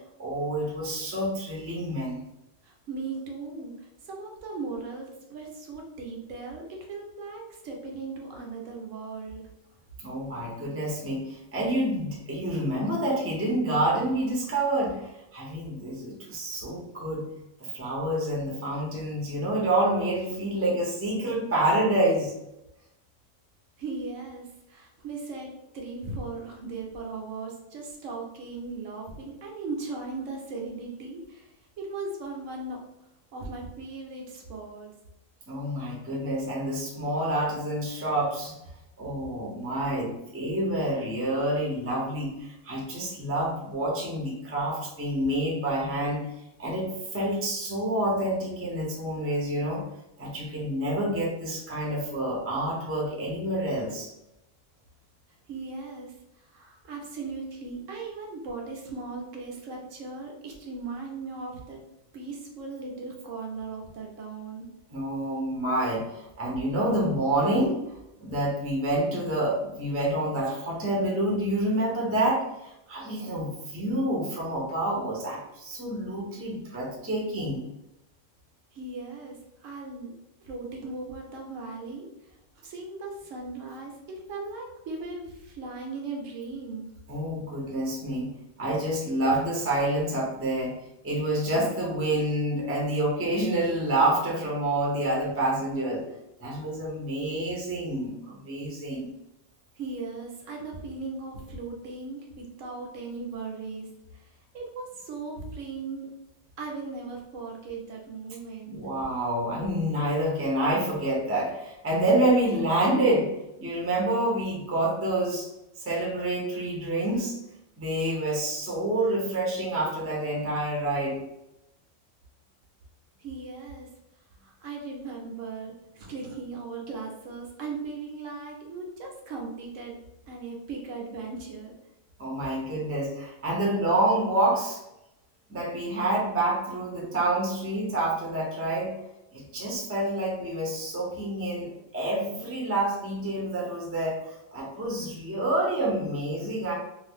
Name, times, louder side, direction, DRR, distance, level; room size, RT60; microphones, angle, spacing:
voice 1, 0.2-2.2 10.0-17.3 17.6-22.3 35.5-38.6 39.0-46.2 46.6-49.9 50.2-54.1 64.9-67.8 68.2-77.6 87.1-88.3 88.6-90.7 91.0-96.0 96.4-99.1 108.7-113.3 113.6-115.5 115.8-117.4 117.8-121.2 132.2-134.8 135.5-139.0 139.3-146.7, right 1 dB, 15° right, -3 dB, 0.5 m, -28 dB
voice 2, 2.6-9.4 23.8-32.8 33.3-34.9 55.5-61.8 62.1-64.7 78.7-80.1 80.4-82.3 82.6-86.9 99.8-106.1 106.6-108.8 123.2-123.9 124.4-130.0 130.3-131.7, right 3 dB, 70° right, 0 dB, 1.1 m, -38 dB
2.6 x 2.5 x 3.5 m, 0.87 s
omnidirectional pair, 1.4 m